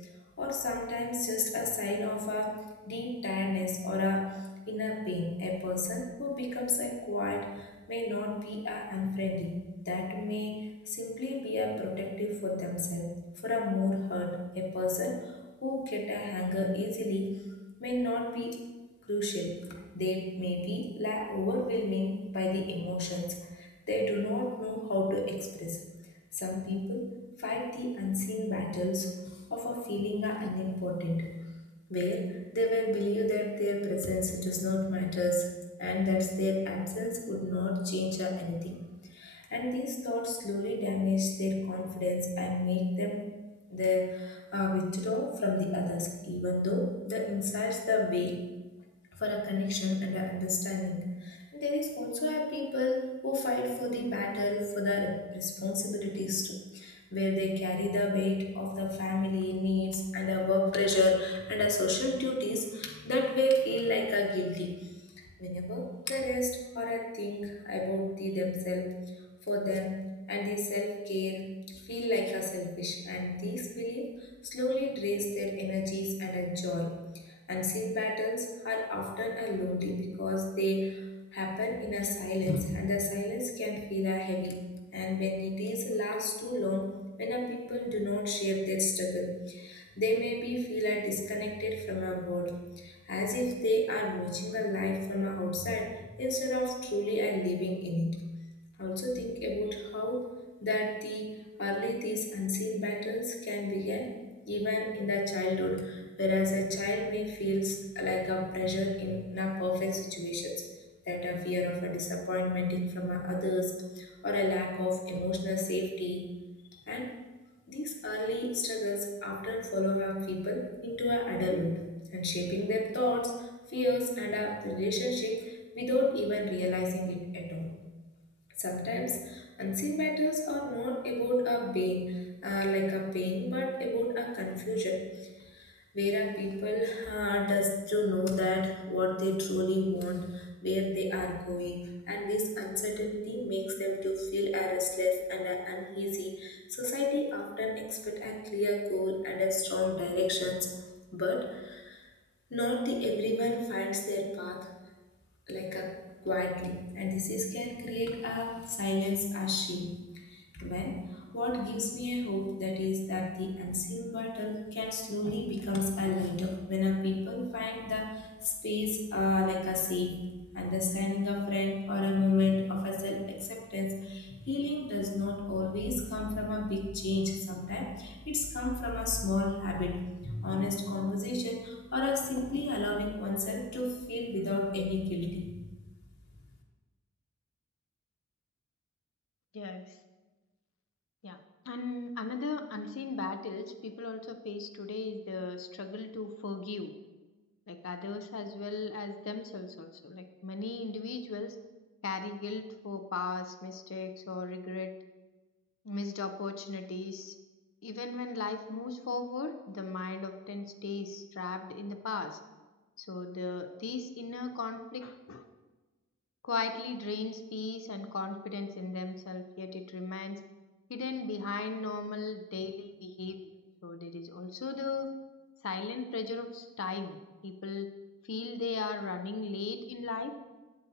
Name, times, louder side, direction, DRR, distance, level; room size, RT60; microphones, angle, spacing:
voice 1, 0.4-9.6 9.8-13.1 13.4-17.3 17.8-18.6 19.1-19.6 19.9-25.8 26.4-27.1 27.4-31.3 31.9-35.5 35.8-38.8 39.1-43.2 43.7-48.4 49.2-64.9 65.2-68.9 69.5-77.0 77.3-84.7 84.9-86.9 87.2-98.2 98.8-100.3 100.6-104.1 104.5-110.7 111.1-116.3 116.7-117.1 117.7-121.8 122.1-127.8 128.6-150.7 151.1-152.1 152.5-154.7 155.5-156.0 156.2-159.9 160.3-170.2 170.5-185.5, left 2 dB, 60° left, 0 dB, 1.0 m, -32 dB
voice 2, 189.5-190.0 191.2-191.4 191.7-196.9 197.7-201.6 202.0-204.9 205.8-207.4 207.8-212.4 213.0-215.4 216.4-220.4 220.9-223.5 223.8-225.1 225.6-227.2 227.4-227.9 228.3-230.3, left 4 dB, 85° left, 9 dB, 0.6 m, -37 dB
8.1 x 7.7 x 2.8 m, 1.2 s
head